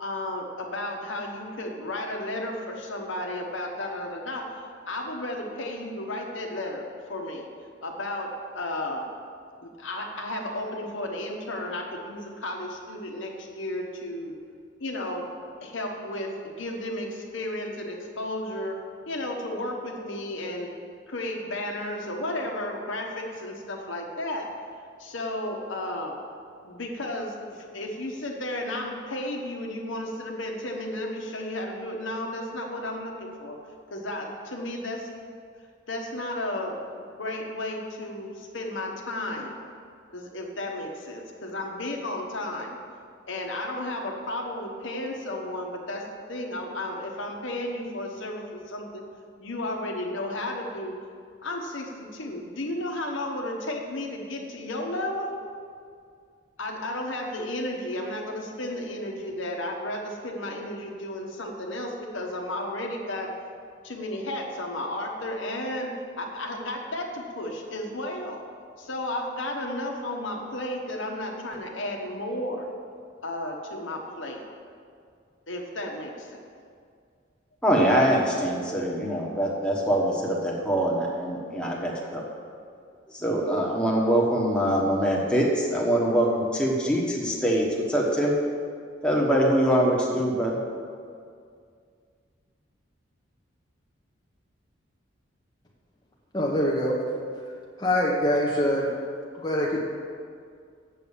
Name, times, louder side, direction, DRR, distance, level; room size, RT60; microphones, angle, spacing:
voice 1, 0.0-7.5 7.8-8.3 8.5-9.1 9.6-14.3 14.8-15.3 15.6-18.8 19.1-20.7 21.1-24.5 25.0-26.2 26.6-33.5 33.9-35.1 35.9-39.6 40.1-42.8 43.3-46.0 46.3-49.0 49.4-50.9 51.4-55.4 56.6-63.3 63.8-65.9 66.2-68.4 68.8-72.7 73.2-74.4 75.5-76.4, left 1 dB, 80° left, 1 dB, 1.2 m, -33 dB
voice 2, 77.6-82.2 83.1-88.4 89.0-90.6, equal, 5° left, -3 dB, 1.2 m, -24 dB
voice 3, 96.3-97.0 97.8-98.9 99.4-99.8, equal, 20° left, -2 dB, 0.8 m, -24 dB
7.6 x 6.9 x 7.1 m, 2.2 s
head